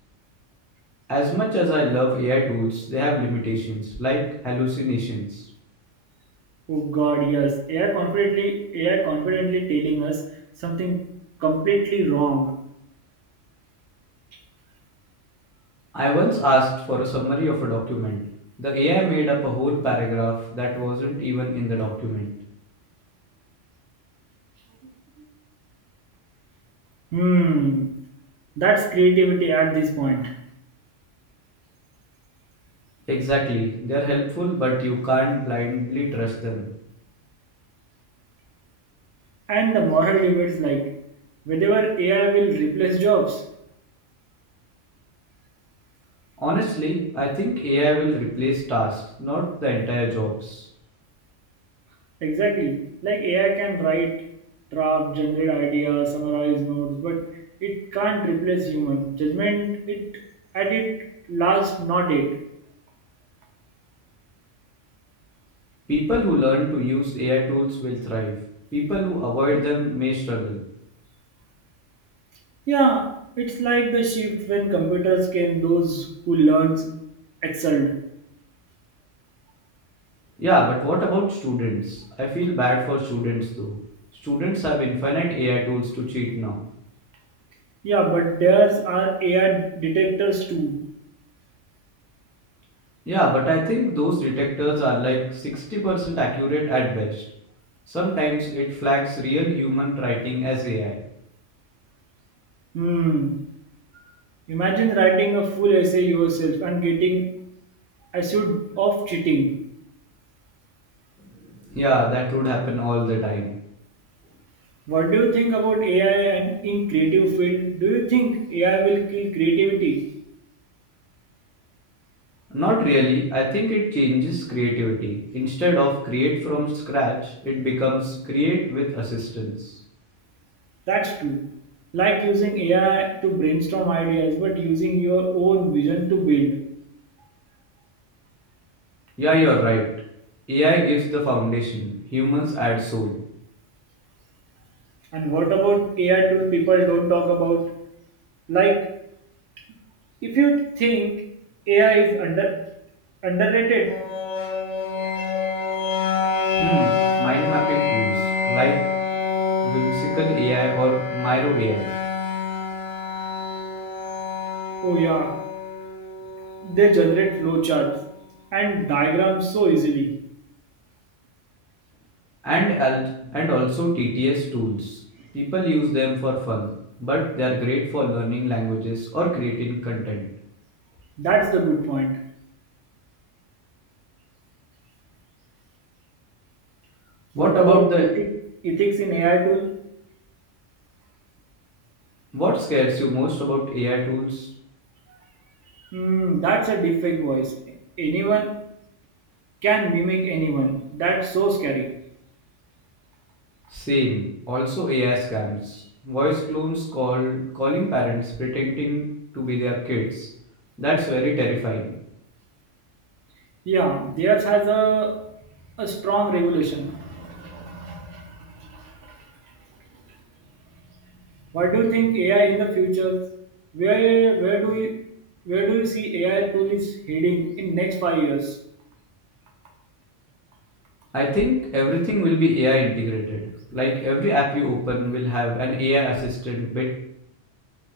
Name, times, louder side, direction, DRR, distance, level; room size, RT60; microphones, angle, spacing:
voice 1, 1.1-5.5 15.9-18.2 18.6-22.3 33.1-36.7 46.4-50.7 65.9-68.3 68.7-70.6 80.4-83.7 84.2-86.6 93.1-97.2 97.9-101.0 111.7-113.5 122.5-129.7 139.2-139.8 140.5-143.2 156.6-158.8 159.6-161.9 172.4-175.0 175.3-176.7 177.0-180.3 187.3-188.1 192.3-194.5 203.7-209.1 209.3-210.3 210.8-211.9 231.1-236.8, equal, 5° left, -5 dB, 0.3 m, -23 dB
voice 2, 6.7-10.2 10.6-11.0 11.4-12.5 27.1-27.9 28.6-30.3 39.5-40.8 41.5-43.4 52.2-52.7 53.0-54.1 54.7-57.2 57.6-60.0 60.5-60.9 61.3-62.3 72.7-73.0 73.4-76.9 77.4-77.9 87.8-90.7 102.7-103.4 104.5-107.2 108.1-109.5 114.9-120.0 130.9-131.4 131.9-136.6 145.1-147.6 148.5-148.8 150.2-151.1 151.7-152.5 153.2-153.9 164.8-165.3 166.6-167.9 168.5-170.1 181.2-182.1 187.3-187.8 188.2-188.3 188.6-189.7 195.9-197.5 198.0-198.5 199.6-201.9 213.7-215.1 215.8-218.2 221.5-223.2 223.7-224.9 225.5-228.6, right 4 dB, 75° right, 2 dB, 0.9 m, -21 dB
sound 1, 153.9-167.8, left 5 dB, 70° left, 0.8 m, -26 dB
3.1 x 2.2 x 3.0 m, 0.77 s
omnidirectional pair, 1.3 m